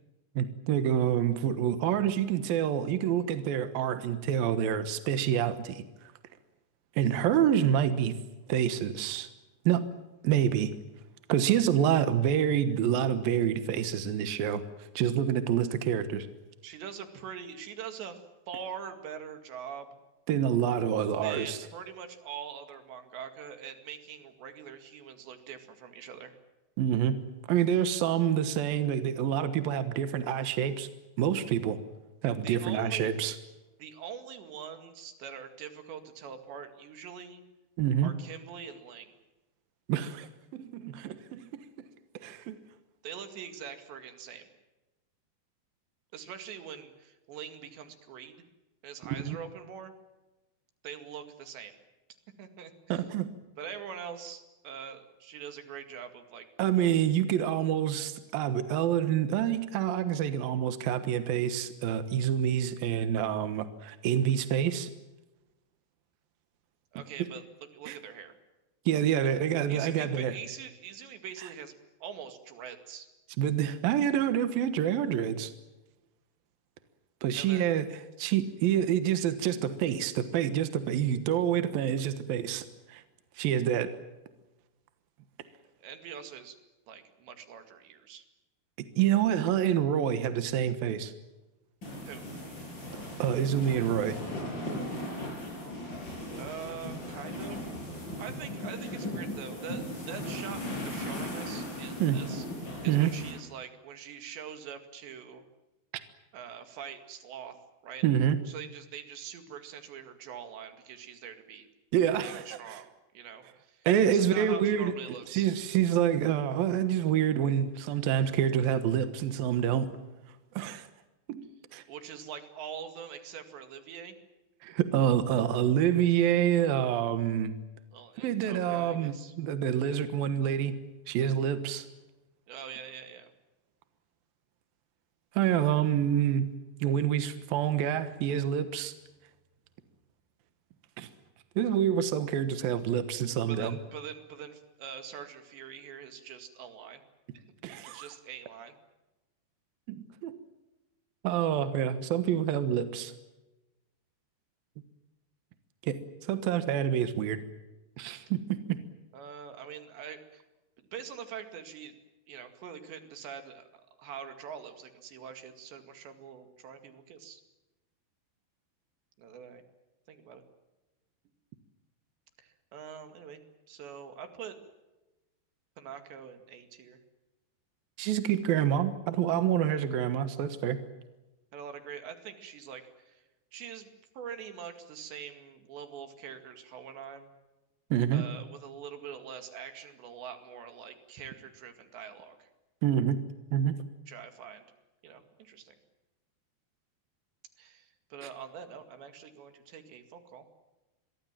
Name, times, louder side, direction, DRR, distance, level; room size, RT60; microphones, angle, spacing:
voice 1, 0.4-5.8 7.0-8.1 8.5-9.3 9.7-9.8 10.2-10.7 11.3-14.6 15.0-16.3 20.3-21.6 26.8-27.2 27.5-30.9 31.2-31.8 32.2-33.4 37.8-38.1 39.9-41.9 42.2-42.6 49.1-49.4 52.9-53.3 56.6-64.9 67.9-68.0 68.9-70.3 73.4-75.5 77.2-77.9 78.2-83.0 83.4-83.9 89.0-91.1 93.2-94.2 102.0-102.2 102.9-103.1 108.0-108.4 111.9-112.4 113.9-114.9 115.3-119.9 120.6-120.9 121.3-121.8 124.6-127.5 128.2-130.8 131.1-131.9 135.3-136.5 136.8-138.9 141.0-141.1 141.6-143.8 147.6-148.1 149.9-150.4 151.2-153.1 155.8-157.4 158.0-158.8 178.0-180.8 187.9-188.2 192.8-193.2 193.5-193.8 198.2-198.3, right 10 dB, 65° right, 11 dB, 2.8 m, -27 dB
voice 2, 16.6-18.2 18.5-19.9 21.2-26.4 27.7-28.2 32.4-33.1 33.8-37.4 38.0-39.2 43.0-44.5 46.1-48.4 48.8-49.9 50.8-51.7 52.4-53.0 53.6-56.5 66.9-67.4 67.7-68.3 69.2-69.3 69.7-73.1 77.4-77.7 85.8-86.6 86.9-88.2 92.1-92.3 96.4-97.7 98.2-102.5 102.8-105.4 106.3-107.6 107.8-108.0 108.5-111.7 112.2-112.9 113.1-115.5 121.9-124.2 127.9-129.3 132.5-133.3 143.5-147.0 147.3-147.4 147.9-148.8 159.1-160.4 160.9-161.9 162.3-163.6 164.0-167.4 169.2-169.6 170.1-170.4 172.4-173.4 173.7-174.6 175.8-177.0 181.5-183.2 183.5-183.9 184.2-187.3 188.1-192.5 194.1-194.7 195.0-195.8 197.6-200.6, right 8 dB, 85° right, 7 dB, 4.4 m, -44 dB
sound 1, 91.8-103.3, left 1 dB, 25° left, 8.6 m, -38 dB
28.0 x 23.0 x 7.5 m, 1.1 s
omnidirectional pair, 4.9 m